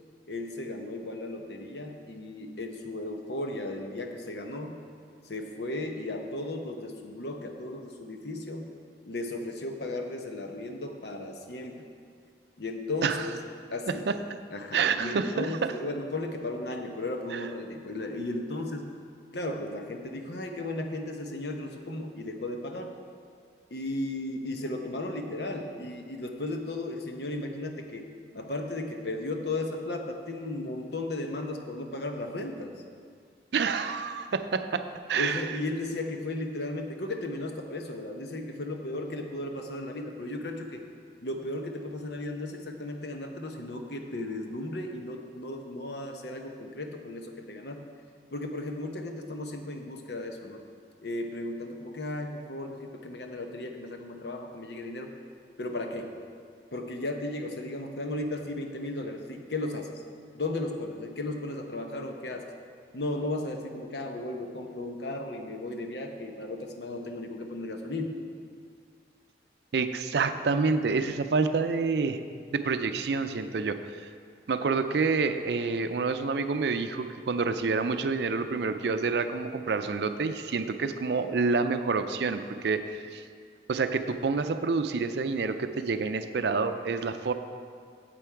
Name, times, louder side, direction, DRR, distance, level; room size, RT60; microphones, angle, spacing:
voice 1, 0.3-4.8 5.2-8.7 9.1-11.9 12.6-13.3 13.7-14.0 14.5-18.9 19.3-22.9 23.7-28.1 28.3-32.7 35.1-40.8 41.2-47.8 48.3-50.6 51.0-55.1 55.6-56.1 56.7-59.9 60.3-62.5 62.9-68.2, left 2 dB, 70° left, 4 dB, 0.8 m, -35 dB
voice 2, 14.7-15.7 17.3-17.4 33.5-34.8 35.1-35.5 69.7-72.2 72.5-74.1 74.5-83.2 83.7-87.3, right 4 dB, 70° right, 9 dB, 0.4 m, -28 dB
8.4 x 7.7 x 4.5 m, 2.2 s
head